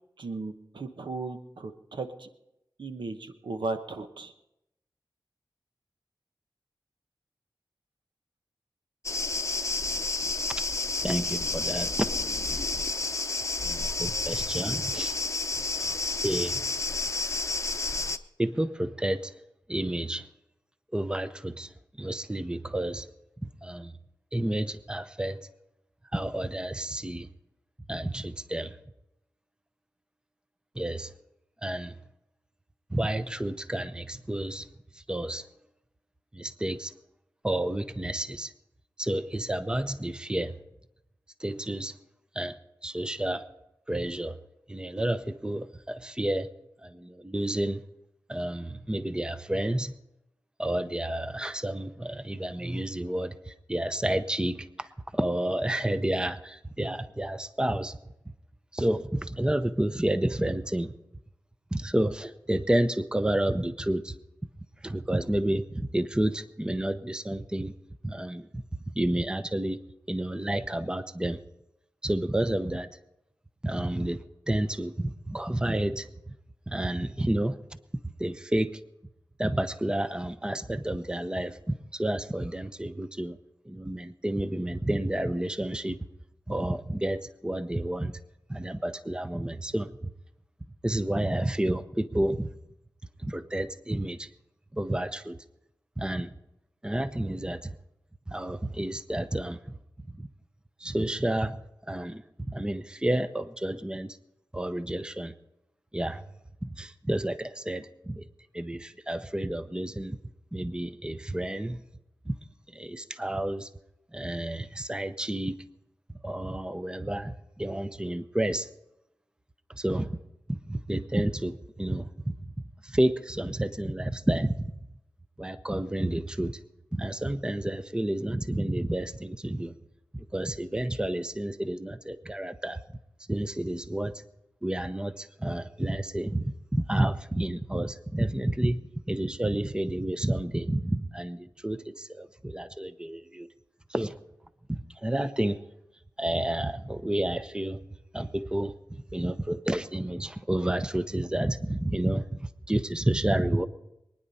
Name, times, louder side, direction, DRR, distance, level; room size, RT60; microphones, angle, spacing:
voice 1, 0.2-2.3 2.8-4.3, right 3 dB, 80° right, 8 dB, 1.0 m, -36 dB
sound 1, 9.0-18.2, left 3 dB, 40° left, 0.7 m, -30 dB
voice 2, 11.0-12.1 12.5-12.6 13.6-15.2 15.8-16.6 18.4-19.3 19.7-20.3 20.9-21.7 22.0-23.1 23.6-23.9 24.3-25.4 26.1-27.3 27.9-28.8 30.8-31.1 31.6-32.0 32.9-34.7 35.1-35.4 36.3-36.9 37.4-38.5 39.0-40.5 41.4-42.0 42.3-42.6 42.8-43.5 43.9-44.4 44.7-46.5 46.8-47.8 48.3-49.9 50.6-58.0 58.7-60.9 61.7-64.1 64.8-67.7 68.0-69.8 70.1-71.4 72.0-72.9 73.6-76.1 76.7-77.6 78.0-78.8 79.4-83.4 83.7-86.0 86.5-88.2 88.5-90.1 90.8-92.5 93.2-94.3 94.7-95.4 96.0-96.3 96.8-97.8 98.3-99.8 100.2-100.3 100.8-101.6 101.9-104.2 104.5-105.3 105.9-106.2 106.6-108.2 108.5-110.2 110.5-111.8 112.3-112.4 112.7-113.7 114.1-115.6 116.2-118.7 119.7-120.2 120.5-122.3 122.8-124.7 125.4-126.6 126.9-129.7 130.1-132.8 133.3-134.1 134.6-138.8 139.1-143.5 143.9-144.1 144.7-145.6 146.2-147.8 148.1-148.7 149.1-153.7, right 1 dB, 10° right, 12 dB, 0.7 m, -30 dB
24.5 x 10.0 x 4.2 m, 0.87 s
wide cardioid pair, 65°, 8 cm